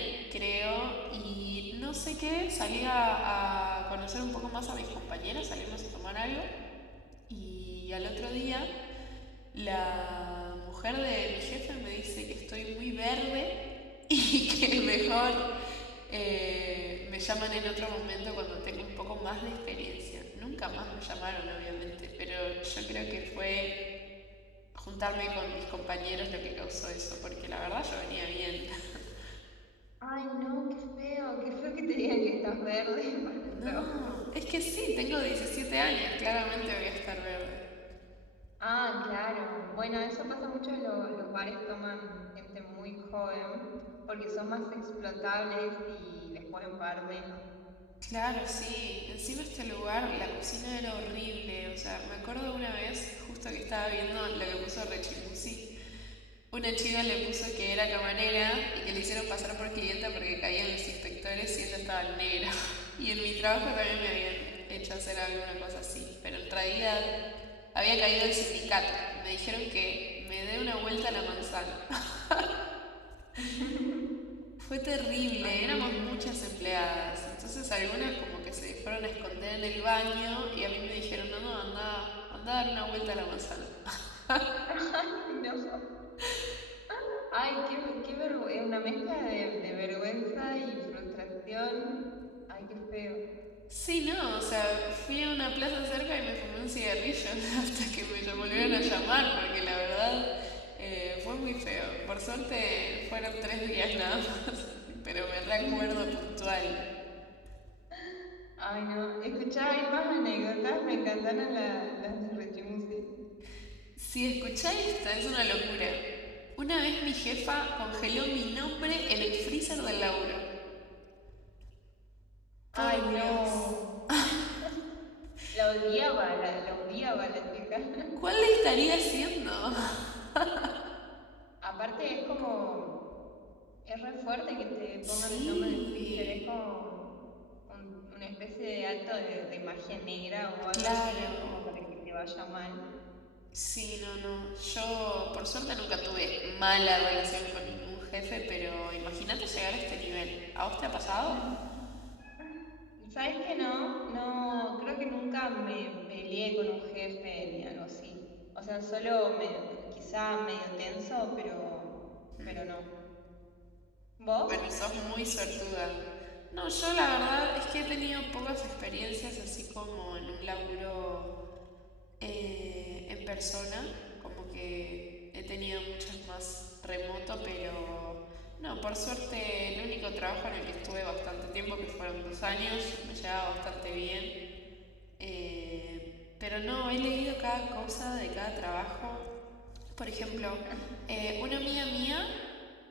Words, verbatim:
creo, y no sé qué, salí a, a conocer un poco más a mis compañeras, salimos a tomar algo, y al otro día la mujer de mi jefe me dice que estoy muy verde y que mejor eh, me llaman en otro momento cuando tengo un poco más de experiencia. Nunca más me llamaron, obviamente, pero yo creo que fue juntarme con mis compañeros lo que causó eso, porque la verdad yo venía bien. Ay, no, qué feo, qué feo que te digan que estás verde para el trabajo. No, es que sí, tengo diecisiete años, claramente voy a estar verde. Ah, claro. Bueno, eso pasa mucho, lo- los bares toman gente muy joven porque son más explotables y les pueden pagar menos. Claro, sí. Encima este lugar, la cocina era horrible. O sea, me acuerdo una vez, justo que estaba viendo lo que puso Rechimusi, una chica le puso que era camarera y que le hicieron pasar por clienta porque caían los inspectores y ella estaba negra. Y en mi trabajo también me habían hecho hacer alguna cosa así, pero en realidad había caído el sindicato. Me dijeron que me dé una vuelta a la manzana. Fue terrible, Ay, éramos muchas empleadas, entonces algunas como que se fueron a esconder en el baño y a mí me dijeron, no, no, anda, anda a dar una vuelta a la manzana. no. Ay, qué, qué vergüenza, una mezcla de, de vergüenza y frustración. Ay, qué feo. Sí, no, o sea, fui a una plaza cerca y me fumé un cigarrillo hasta que me volvieron a llamar, porque la verdad eh, fue muy feo. Por suerte fueron tres días nada más, pero me recuerdo puntual. Ay, no. Escuchá, hay más anécdotas, me encantaron la- las de Rechimusi. Si escucháis esta, es una locura. Una vez mi jefa congeló mi nombre en el freezer del laburo. Ay, Por Dios. no. La odiaba, la, la odiaba la chica. ¿Cuál le estaría haciendo? Aparte es como, es re fuerte que te pongan el nombre del freezer, es Sí, como un- una especie de acto de, de magia negra o algo así, como claro. para que te vaya mal. Sí, no, no. Yo por suerte nunca tuve mala relación con ningún jefe, pero imagínate llegar a este nivel. ¿A vos te ha pasado? ¿Sabes qué no? No, creo que nunca me peleé con un jefe ni algo así. O sea, solo me, quizá medio tenso, pero, pero no. ¿Vos? Bueno, sos muy suertuda. No, yo la verdad es que he tenido pocas experiencias así como en un laburo eh, en persona, como que he tenido muchas más remoto, pero no, por suerte el único trabajo en el que estuve bastante tiempo, que fueron dos años, me llevaba bastante bien. Eh, pero no, he leído cada cosa de cada trabajo. Por ejemplo, eh, una amiga mía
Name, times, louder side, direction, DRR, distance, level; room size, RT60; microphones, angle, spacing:
voice 1, 0.0-6.5 7.3-9.2 9.5-13.5 14.1-23.7 24.7-29.4 33.5-37.6 48.0-56.1 56.5-67.1 67.7-72.5 73.3-73.7 74.6-84.5 86.2-86.6 93.7-106.7 113.4-113.7 114.0-116.0 116.6-120.4 122.7-123.6 124.1-124.5 125.4-125.7 128.2-130.7 135.0-136.4 140.7-141.6 143.5-151.4 151.9-152.1 162.4-162.6 164.5-171.3 172.2-173.9 174.2-175.0 175.3-184.3 185.2-186.0 186.4-189.2 190.0-192.5, left 1 dB, 15° left, -1 dB, 3.3 m, -34 dB
voice 2, 30.0-34.2 38.6-43.6 44.1-47.4 73.4-74.0 75.4-76.3 84.7-85.8 86.9-91.9 92.5-93.2 98.3-98.8 105.6-106.0 107.9-108.3 108.6-113.1 122.7-123.9 124.2-124.7 125.5-128.1 131.6-132.9 133.9-137.1 137.7-142.8 151.3-151.5 152.2-152.7 153.0-158.2 158.6-162.0 162.5-162.8 164.2-164.5 190.3-190.8 191.5-191.6, left 1 dB, 40° left, 0 dB, 7.2 m, -35 dB
22.5 x 19.5 x 9.9 m, 2.4 s
head